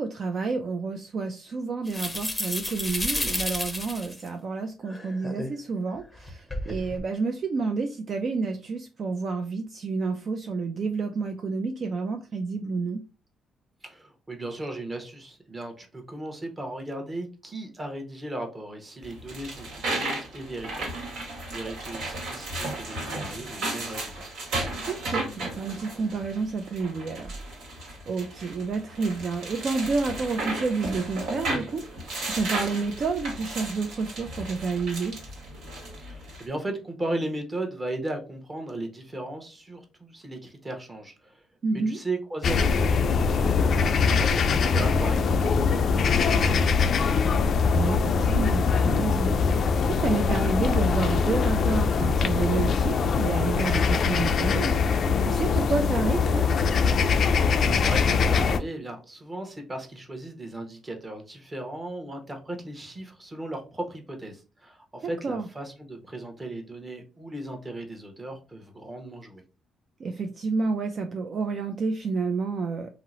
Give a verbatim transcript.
Au travail, on reçoit souvent des rapports sur l'économie et malheureusement, heu, ces rapports-là se contredisent assez souvent et bah, je me suis demandé si tu avais une astuce pour voir vite si une info sur le développement économique est vraiment crédible ou non? Oui, bien sûr, j'ai une astuce. Eh bien, tu peux commencer par regarder qui a rédigé le rapport et si les données sont fiables et vérifiables. Vérifie aussi si toutes les données demandées ont bien même résultat. OK, d'accord, une petite comparaison, ça peut aider alors. OK, et bah, très bien et quand deux rapports officiels disent le contraire du coup, tu compares les méthodes ou tu cherches d'autres sources pour te faire une idée? Eh bien, en fait, comparer les méthodes va aider à comprendre les différences, surtout si les critères changent. Mais tu Mmh. sais, croiser avec d'autres sources, ça peut aussi aider à vérifier un rapport exact. D'accord, je comprends. Est-ce que ça m'est arrivé de voir deux rapports qui donnaient le chiffre, mais avec des questions différentes? Tu sais pourquoi ça arrive ça? Ouais, ça peut arriver. Eh bien, souvent, c'est parce qu'ils choisissent des indicateurs différents ou interprètent les chiffres selon leur propre hypothèse. En fait, la D'accord. façon de présenter les données ou les intérêts des auteurs peuvent grandement jouer. Effectivement, ouais, ça peut orienter finalement, heu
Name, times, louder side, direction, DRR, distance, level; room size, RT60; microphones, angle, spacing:
voice 1, 0.0-13.0 24.9-27.3 28.1-35.2 41.6-42.0 47.7-56.5 65.2-65.5 70.0-72.9, right 4 dB, 50° right, 5 dB, 0.3 m, -29 dB
sound 1, 1.9-4.3 4.9-5.5 6.2-7.0, left 1 dB, 10° left, 0.6 m, -31 dB
voice 2, 13.8-20.9 21.2-24.2 36.0-41.4 41.7-47.1 57.2-69.4, right 1 dB, 25° right, 4 dB, 0.9 m, -36 dB
sound 2, 19.0-36.5, right 2 dB, 75° right, 1.3 m, -35 dB
sounds from my window, 42.4-58.6, left 5 dB, 55° left, 0.3 m, -22 dB
2.8 x 2.0 x 3.7 m, 0.32 s
cardioid pair, 90°, 0 cm